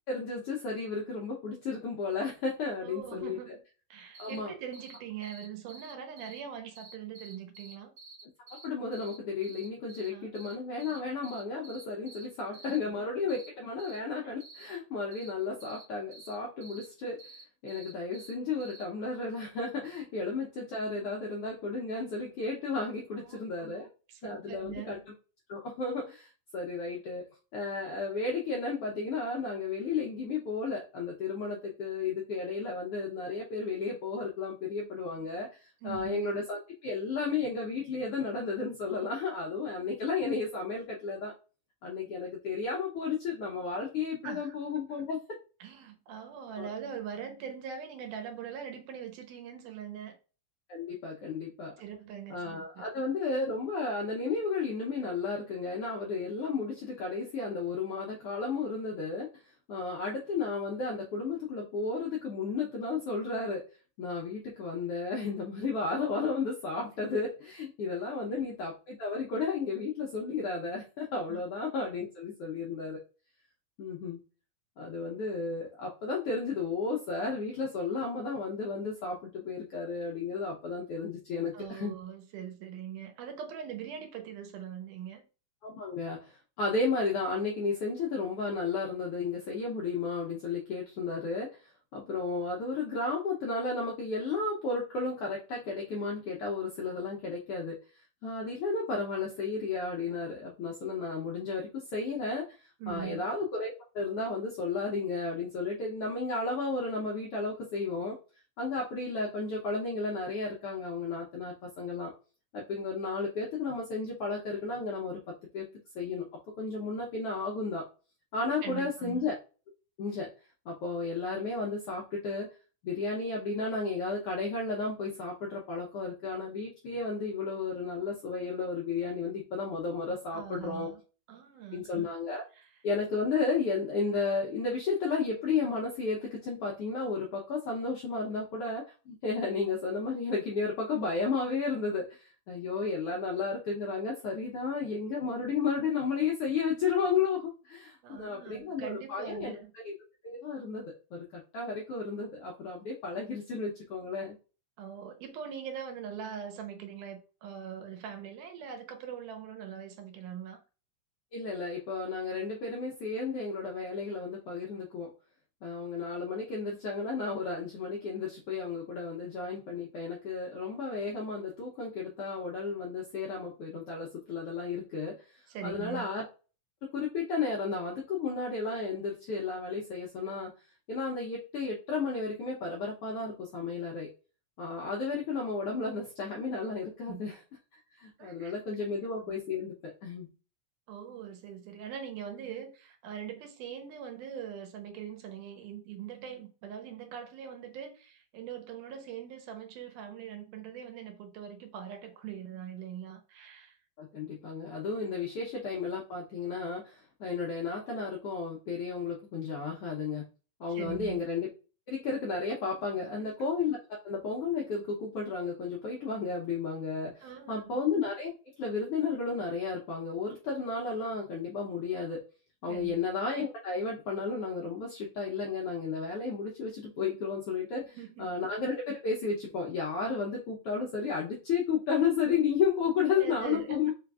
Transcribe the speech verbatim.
தெரிஞ்சிருச்சு. சரி இவருக்கு ரொம்ப பிடிச்சிருக்கும் போல ஓ! அப்படின்னு சொல்லிட்டு. ஆமா. எப்படி தெரிஞ்சுக்கிட்டீங்க? அவரு சொன்னாரா? இல்ல நெறைய வாங்கி சாப்பிட்டதுலருந்து தெரிஞ்சுக்கிட்டீங்களா? சாப்பிடும்போது நமக்கு தெரியல. "இன்னி கொஞ்சம் ஆ. வைக்கட்டுமான்னு" வேணாம் வேணாம்பாங்க. அப்புறம் சரின்னு சொல்லி சாப்பிட்டாங்க. மறுபடியும் வைக்கட்டுமான்னா, வேணான்னு மறுபடியும் நல்லா சாப்பிட்டாங்க. சாப்பிட்டு முடிச்சுட்டு, "எனக்கு தயவு செஞ்சு ஒரு டம்ளர்ல எலுமிச்சை சாறு ஏதாவது இருந்தா குடுங்கன்னு" சொல்லி கேட்டு வாங்கி ஓ! குடிச்சிருந்தாரு. அதுல வந்து சூப்பர்ங்க. கண்டுபிடிச்சுட்டோம். சரி ரைட்டு. அ வேடிக்கை என்னன்னு பார்த்தீங்கன்னா, நாங்க வெளியில எங்கேயுமே போல. அந்த திருமணத்துக்கு, இதுக்கு இடையில வந்து நெறைய பேர் வெளிய போகறதுக்கெல்லாம் பிரியப்படுவாங்க. அ ம். எங்களோட சந்திப்பு எல்லாமே எங்க வீட்லயே தான் நடந்ததுன்னு சொல்லலாம். அதுவும் அன்னைக்கெல்லாம் என்னைய சமையல் கட்டுல தான். அன்னைக்கு எனக்கு தெரியாம போயிருச்சு. நம்ம வாழ்க்கையே இப்படிதான் போகும் போல. ஓ! அதாவது அவர் வரேன்னு தெரிஞ்சாவே நீங்க தடபுடலா ரெடி பண்ணி வச்சுட்டீங்கன்னு சொல்லுங்க. கண்டிப்பா, கண்டிப்பா. சிறப்புங்க, ஆ சிறப்பு. அது வந்து ரொம்ப அந்த நினைவுகள் இன்னுமே நல்லா இருக்குங்க. ஏன்னா, அவரு எல்லாம் முடிச்சுட்டு கடைசியா அந்த ஒரு மாத காலமும் இருந்தது. அ அடுத்து நான் வந்து அந்த குடும்பத்துக்குள்ள போறதுக்கு முன்னத்து நாள் சொல்றாரு, "நான் வீட்டுக்கு வந்தேன். இந்த மாரி வாரம் வாரம் வந்து சாப்ட்டது. இதெல்லாம் வந்து நீ தப்பி தவறி கூட எங்க வீட்ல சொல்லிறாத. அவ்வளோதான்" அப்படின்னு சொல்லி சொல்லியிருந்தாரு. ம்ஹ்ம். அது வந்து அப்பதான் தெரிஞ்சது. ஓ! சார் வீட்ல சொல்லாம தான் வந்து வந்து சாப்பிட்டு போயிருக்காரு அப்படிங்கிறது அப்பதான் தெரிஞ்சுச்சு ஓ! எனக்கு. சரி, சரிங்க. அதுக்கப்புறம் இந்த பிரியாணி பத்தி ஏதோ சொல்ல வந்தீங்க. ஆமாங்க. அதே மாரி தான். "அன்னைக்கு நீ செஞ்சது ரொம்ப நல்லா இருந்தது. இங்க செய்ய முடியுமா?" அப்படின்னு சொல்லி கேட்டிருந்தாரு. அப்புறம் அது ஒரு கிராமத்துனால நமக்கு எல்லா பொருட்களும் கரெக்ட்டா கிடைக்குமான்னு கேட்டா, ஒரு சிலதெல்லாம் கிடைக்காது. "அ அது இல்லன்னா பரவால்ல செய்றியா?" அப்படின்னாரு. அப்ப நான் சொன்னேன், "நான் முடிஞ்ச வரைக்கும் செய்றேன். அ ம். ஏதாவது குறைபாடு இருந்தா வந்து சொல்லாதீங்க." அப்படின்னு சொல்லிட்டு, நம்ம இங்க அளவா ஒரு நம்ம வீட்டு அளவுக்கு செய்வோம். அங்க அப்படி இல்ல. கொஞ்சம் குழந்தைங்கலாம் நெறைய இருக்காங்க. அவங்க நாத்தனார் பசங்கலாம். இப்ப இங்க ஒரு நாலு பேத்துக்கு நம்ம செஞ்சு பழக்கம் இருக்குன்னா, அங்க நம்ம ஒரு பத்து பேத்துக்கு செய்யணும். அப்ப கொஞ்சம் முன்ன பின்ன ஆகும் தான். ஆனா கூட கண்டிப்பாங்க. செஞ்சேன். செஞ்சேன். அப்போ எல்லாருமே வந்து சாப்ட்டுட்டு, பிரியாணி அப்டின்னா நாங்க எங்கேயாவது கடைகள்ல தான் போய் சாப்பிடுற பழக்கம் இருக்கு. ஆனா வீட்லயே வந்து இவ்வளோ ஒரு நல்ல சுவையுள்ள ஒரு பிரியாணி வந்து இப்ப தான் மொத மொற ஆஹா! சாப்பிடுறோம் ஆ. அப்டின்னு சொன்னாங்க. எனக்கு வந்து என் இந்த இந்த விஷயத்தெல்லாம் எப்படி என் மனசு ஏத்துக்குச்சுன்னு பார்த்தீங்கன்னா, ஒரு பக்கம் சந்தோஷமா இருந்தா கூட, நீங்க சொன்ன மாரி எனக்கு இன்னொரு பக்கம் பயமாவே இருந்தது. ஐயோ! எல்லாம் நல்லா இருக்குங்கிறாங்க. சரிதான். எங்க மறுபடியும் மறுபடியும் நம்மளையே செய்ய வச்சுருவாங்களோ? ஆ அப்படின்னு அந்த ஒரு பயம் கண்டிப்பாங்க. எனக்குள்ள இருந்துட்டே தான் இருந்தது. ஒரு கட்டம் வரைக்கும் இருந்தது. அப்புறம் அப்படியே பழகிருச்சுன்னு வச்சுக்கோங்களேன். ஓ! இப்போ நீங்க தான் வந்து நல்லா சமைக்கிறீங்களா? இப் அ ஃபேமிலில இல்ல அதுக்கப்புறம் உள்ளவங்களும் நல்லாவே சமைக்கிறாங்களா? இல்ல, இல்ல. இப்போ நாங்க ரெண்டு பேருமே சேர்ந்து எங்களோட வேலைகள வந்து பகிர்ந்துக்குவோம். அ அவங்க நாலு மணிக்கு எந்திரிச்சாங்கன்னா, நான் ஒரு அஞ்சு மணிக்கு எந்திரிச்சு போய் அவங்க கூட வந்து ஜாயின் பண்ணிப்பேன். எனக்கு ரொம்ப வேகமா அந்த தூக்கம் கெடுத்தா உடல் வந்து சேராம போயிரும். தல சுத்தல் அதெல்லாம் இருக்கு. அதனால சரிங்க. ஆறு ஒரு குறிப்பிட்ட நேரம் தான். அதுக்கு முன்னாடிலாம் எந்திரிச்சு எல்லா வேலையும் செய்ய சொன்னா, ஏன்னா அந்த எட்டு, எட்டரை மணி வரைக்குமே பரபரப்பா தான் இருக்கும் சமையலறை. அ அதுவரைக்கும் நம்ம உடம்புல அந்த ஸ்டாமினாலாம் இருக்காது. அதனால கொஞ்சம் மெதுவா போய் சேர்ந்துப்பேன். ஓ! சரி, சரி. ஆனா நீங்க வந்து அ ரெண்டு பேரும் சேர்ந்து வந்து சமைக்கிறேன்னு சொன்னீங்க. இந் இந்த டைம் அதாவது இந்த காலத்திலேயே வந்துட்டு இன்னொருத்தவங்களோட சேர்ந்து சமைச்சு ஃபேமிலி ரன் பண்றதே வந்து என்ன பொறுத்தவரைக்கும் பாராட்டக்கூடியது தான் இல்லைங்களா? அ கண்டிப்பாங்க. அதுவும் இந்த விசேஷ டைம் எல்லாம் பார்த்தீங்கன்னா, என்னுடைய நாத்தனாருக்கும் பெரியவங்களுக்கும் கொஞ்சம் ஆகாதுங்க. அவங்க வந்து சரிங்க. எங்க ரெண்டு பிரிக்கிறதுக்கு நெறைய பார்ப்பாங்க. அந்த கோவில்ல அந்த பொங்கல் வைக்கிறதுக்கு கூப்பிடுறாங்க. கொஞ்சம் போயிட்டு வாங்க அப்படிம்பாங்க. ஆ. அப்போ வந்து நெறைய வீட்ல விருந்தினர்களும் நெறையா இருப்பாங்க. ஒருத்தர்னாலலாம் கண்டிப்பா முடியாது. அவங்க கண்டிப்பா. என்னதான் எங்கள டைவர்ட் பண்ணாலும் நாங்க ரொம்ப ஸ்ட்ரிக்ட்டா இல்லங்க. நாங்க இந்த வேலைய முடிச்சு வச்சுட்டு போய்க்கிறோம்னு சொல்லிட்டு, அ நாங்க ரெண்டு பேரும் பேசி வச்சுப்போம். யாரு வந்து கூப்பிட்டாலும் சரி, அடிச்சே கூப்பிட்டாலும் சரி, நீயும் போக்கூடாது, நானும் நல்லது. போமாட்டேன்.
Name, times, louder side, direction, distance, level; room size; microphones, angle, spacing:
voice 1, 0.1-3.4 4.2-4.5 8.6-17.2 17.6-23.9 24.2-25.0 25.5-27.2 27.5-41.3 41.8-45.4 46.6-46.7 50.7-51.7 52.3-59.3 59.7-63.6 64.0-73.0 73.8-74.2 74.8-82.0 85.6-91.6 91.9-97.7 98.2-108.2 108.6-112.1 112.5-115.6 115.9-116.2 116.6-117.9 118.3-119.4 120.0-120.3 120.7-122.5 122.8-130.9 131.7-132.4 132.8-149.9 150.2-154.3 161.3-165.1 165.6-176.2 176.9-180.5 180.9-184.1 184.6-187.4 188.0-190.3 204.0-210.2 210.6-211.5 211.9-213.8 214.0-218.3 218.6-222.2 222.6-227.8 228.2-233.9, left 4 dB, 80° left, 1.3 m, -33 dB
voice 2, 2.8-3.6 3.9-7.9 10.1-10.5 12.5-13.1 14.2-14.3 20.2-20.4 23.1-25.0 35.8-36.3 44.2-44.6 45.6-50.2 51.8-52.9 68.3-68.5 71.3-71.5 81.5-85.2 102.8-103.3 118.6-119.3 130.3-131.0 131.3-132.1 132.5-132.7 148.0-149.7 154.8-160.6 175.5-176.1 187.1-187.3 188.2-188.9 189.3-189.4 190.9-203.8 210.7-211.2 213.0-213.3 217.2-217.8 222.7-223.0 227.7-228.3 233.2-233.9, right 8 dB, 85° right, 2.3 m, -42 dB
sound 1, 4.1-4.4 4.7-5.0 5.2-6.4 6.8-8.7 8.9-9.2 9.4-10.1 10.4-10.5 10.8-11.0 11.2-12.3 12.5-12.8 13.3-13.5 13.8-14.0 14.4-14.6 15.1-15.3 15.6-15.8 16.1-16.3 16.6-16.8 17.2-18.3 18.6-18.8, right 4 dB, 60° right, 2.0 m, -50 dB
5.0 x 3.4 x 2.3 m
omnidirectional pair, 3.6 m